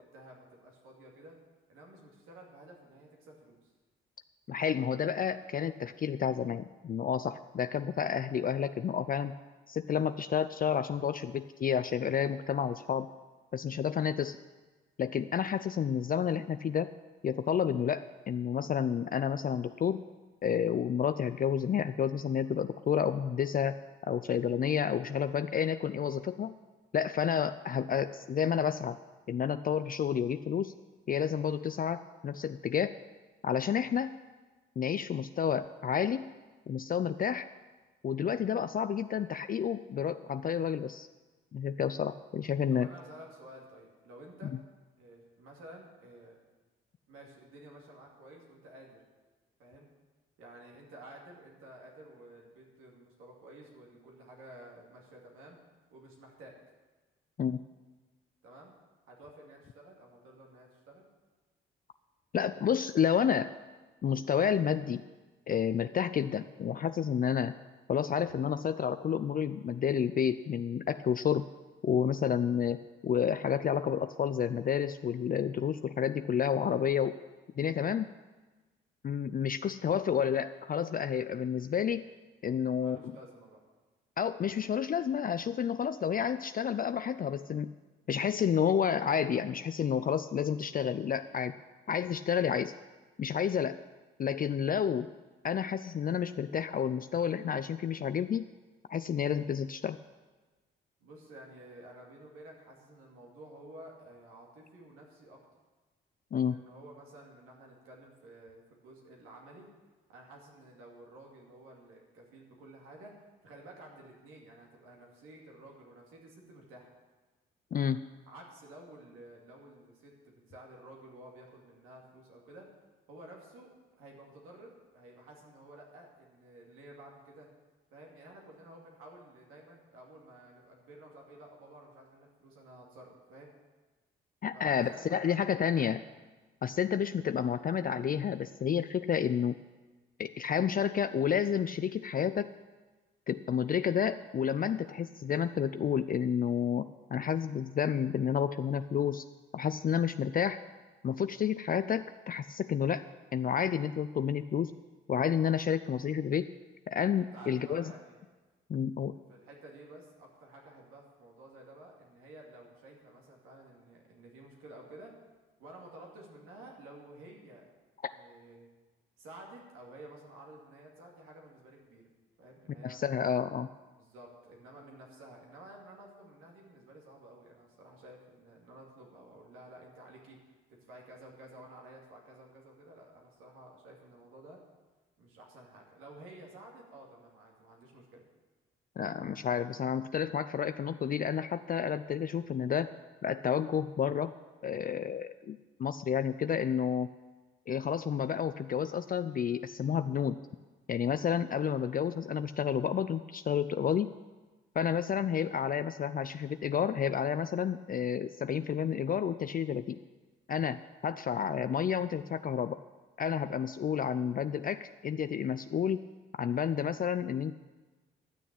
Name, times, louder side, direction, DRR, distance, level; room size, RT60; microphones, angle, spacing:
voice 1, 0.0-1.4 1.7-3.7 42.7-44.5 45.0-46.4 47.1-49.0 49.6-49.9 50.4-55.6 55.9-56.6 58.4-58.7 59.1-61.0 82.8-83.6 101.0-105.4 106.4-109.7 110.1-116.9 118.3-122.7 123.1-127.5 127.9-133.5 134.5-135.9 157.3-158.2 159.3-165.1 165.6-167.7 168.1-168.7 169.2-172.0 172.4-173.0 174.0-184.6 185.2-188.2, right 1 dB, 85° right, -1 dB, 2.4 m, -52 dB
voice 2, 4.5-9.3 9.7-13.1 13.5-14.4 15.0-16.9 17.2-20.0 20.4-23.8 24.0-26.5 26.9-29.0 29.3-30.7 31.1-32.9 33.4-34.2 34.8-36.2 36.7-37.5 38.0-41.1 41.5-42.9 57.4-57.6 62.3-63.5 64.0-65.0 65.5-67.5 67.9-71.5 71.8-77.2 77.6-78.1 79.0-82.0 82.4-83.0 84.2-87.7 88.1-91.5 91.9-92.7 93.2-93.8 94.2-95.1 95.4-98.5 98.9-100.0 106.3-106.6 117.7-118.0 134.4-136.0 136.6-139.6 140.2-142.5 143.3-149.2 149.5-150.6 151.0-153.0 153.3-154.7 155.1-156.5 156.9-157.8 158.7-159.1 172.8-173.7 189.0-192.9 193.2-194.3 194.6-197.1 197.7-200.4 200.9-204.1 204.8-210.0 210.5-212.8 213.2-216.0 216.3-217.5, left 8 dB, 45° left, 12 dB, 0.4 m, -30 dB
12.0 x 6.9 x 8.7 m, 1.2 s
supercardioid pair, 50°, 21 cm